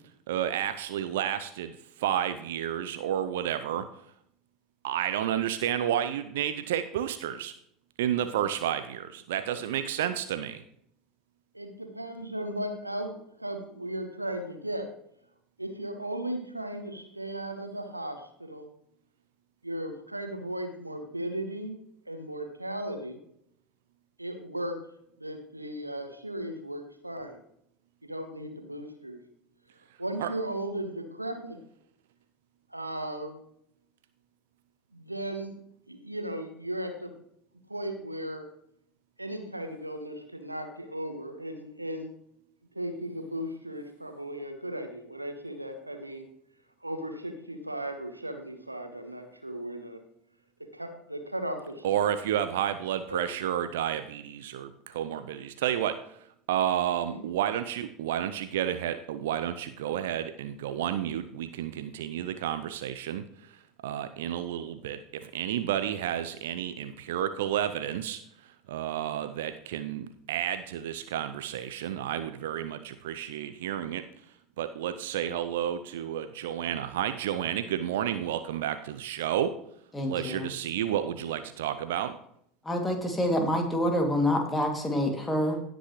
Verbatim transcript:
uh, actually lasted five years or whatever, I don't understand why you need to take boosters in the first five years. That doesn't make sense to me. It depends on what outcome we're trying to get. If you're only trying to stay out of the hospital, you're trying to avoid morbidity and mortality, it works, the, the uh, series works fine. You don't need the boosters. Once Are, you're old and decrepit, uh, then, you know, you're at the point where any kind of illness can knock you over, and, and taking the booster is probably a good idea. When I say that, I mean over sixty-five or seventy-five, I'm not sure where the, the, cut, the cutoff is. Or if you have high blood pressure or diabetes or comorbidities. Tell you what, um, why don't you why don't you get ahead? Why don't you go ahead and go on mute? We can continue the conversation uh, in a little bit. If anybody has any empirical evidence uh, that can add to this conversation, I would very much appreciate hearing it. But let's say hello to uh, Joanna. Hi, Joanna. Good morning. Welcome back to the show. Thank Pleasure you. to see you. What would you like to talk about? I'd like to say that my daughter will not vaccinate her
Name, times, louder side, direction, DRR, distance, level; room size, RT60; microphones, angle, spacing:
voice 1, 0.3-3.9 4.8-7.5 8.0-10.6 30.2-30.3 51.8-56.0 56.5-63.6 63.8-74.1 74.6-79.6 80.1-82.2, right 10 dB, 65° right, 11 dB, 0.5 m, -31 dB
voice 2, 11.5-13.1 13.4-14.9 15.6-18.7 19.6-21.7 22.1-23.2 24.2-24.8 25.2-27.4 28.0-29.2 30.0-31.6 32.7-33.4 34.9-35.6 35.9-37.1 37.7-38.5 39.2-42.1 42.7-46.3 46.8-50.0 50.7-52.0 53.1-53.2 57.0-57.2, right 1 dB, 90° right, 6 dB, 1.2 m, -36 dB
voice 3, 79.9-80.5 82.6-85.6, left 1 dB, 15° left, 3 dB, 2.4 m, -27 dB
17.0 x 6.1 x 3.1 m, 0.71 s
figure-of-eight pair, 75°, 0 cm